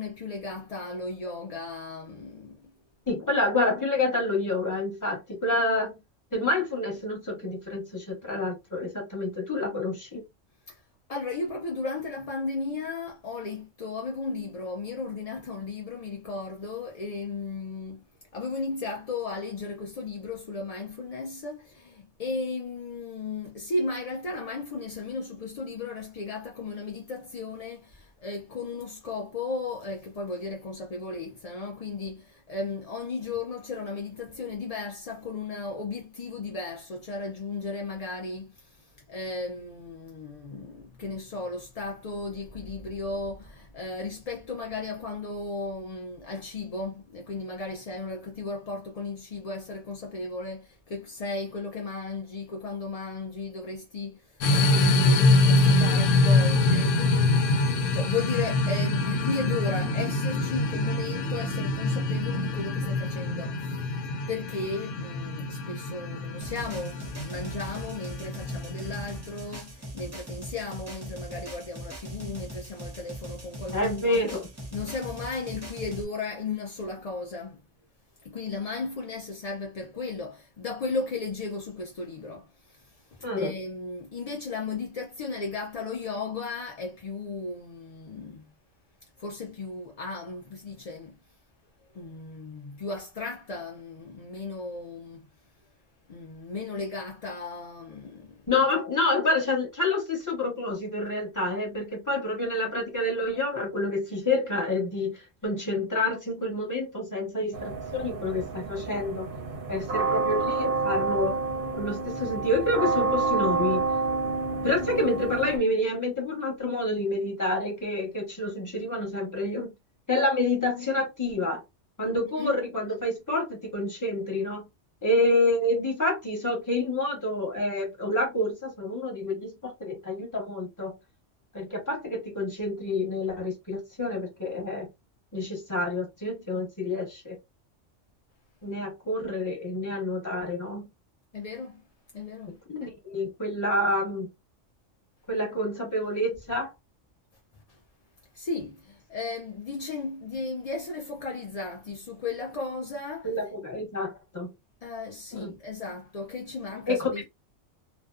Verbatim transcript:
è più legata allo yoga. Sì, quella, guarda, più legata allo yoga, infatti. Quella del mindfulness non so che differenza c'è tra l'altro esattamente. Tu la conosci? Allora, io proprio durante la pandemia ho letto, avevo un libro, mi ero ordinata un libro, mi ricordo, e mh, avevo iniziato a leggere questo libro sulla mindfulness e mh, sì, ma in realtà la mindfulness, almeno su questo libro, era spiegata come una meditazione eh, con uno scopo eh, che poi vuol dire consapevolezza, no? Quindi ehm, ogni giorno c'era una meditazione diversa con un obiettivo diverso, cioè raggiungere magari... Ehm, che ne so, lo stato di equilibrio eh, rispetto magari a quando mh, al cibo, e quindi magari se hai un cattivo rapporto con il cibo, essere consapevole che sei quello che mangi, che quando mangi dovresti vuol dire eh, qui ed ora esserci in quel momento, essere consapevoli di quello che stai facendo, perché mh, spesso non lo siamo, mangiamo mentre facciamo dell'altro, mentre pensiamo, mentre magari guardiamo la tivù, mentre siamo al telefono con qualcuno. È vero. Non siamo mai nel qui ed ora in una sola cosa. E quindi la mindfulness serve per quello, da quello che leggevo su questo libro. Mm. E, invece la meditazione legata allo yoga è più, forse più, ah, come si dice, più astratta, meno, meno legata... No, no, guarda, c'è, c'è lo stesso proposito in realtà, eh, perché poi proprio nella pratica dello yoga quello che si cerca è di concentrarsi in quel momento senza distrazioni in quello che stai facendo, essere proprio lì e farlo con lo stesso sentiero. Io credo che sono un po' sinonimi, però sai che mentre parlavi mi veniva in mente pure un altro modo di meditare che, che ce lo suggerivano sempre io, che è la meditazione attiva, quando corri, quando fai sport ti concentri, no? E difatti so che il nuoto è, o la corsa sono uno di quegli sport che ti aiuta molto, perché a parte che ti concentri nella respirazione perché è necessario, altrimenti non si riesce né a correre né a nuotare, no? È vero, è vero. E quindi quella, quella consapevolezza. Sì. Eh, di, di, di essere focalizzati su quella cosa. Quella focalizzata. Eh, sì, mm. esatto, che ci manca. E come,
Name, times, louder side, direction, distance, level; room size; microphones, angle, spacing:
voice 1, 0.0-2.7 10.7-10.8 11.1-18.1 18.3-57.4 57.9-63.8 64.3-74.2 74.7-77.6 78.2-88.5 89.2-91.2 91.9-95.3 96.1-98.3 122.4-122.6 141.3-141.8 142.1-142.5 147.7-147.8 148.3-153.3 154.8-157.2, left 3 dB, 55° left, 0.4 m, -35 dB
voice 2, 3.1-5.9 6.3-10.2 73.7-74.4 83.2-83.5 98.5-109.3 109.7-111.4 111.8-113.8 114.6-119.7 120.1-121.6 122.0-124.7 125.0-130.9 131.5-134.9 135.3-137.4 138.6-140.9 142.7-144.3 145.3-146.7 153.2-154.5 155.3-155.5 156.9-157.2, left 2 dB, 15° left, 1.0 m, -28 dB
sound 1, 54.4-69.5, left 2 dB, 90° left, 0.9 m, -25 dB
sound 2, 66.4-76.0, right 1 dB, 20° right, 0.5 m, -40 dB
sound 3, 107.5-115.6, right 3 dB, 60° right, 0.7 m, -29 dB
2.4 x 2.1 x 2.4 m
omnidirectional pair, 1.3 m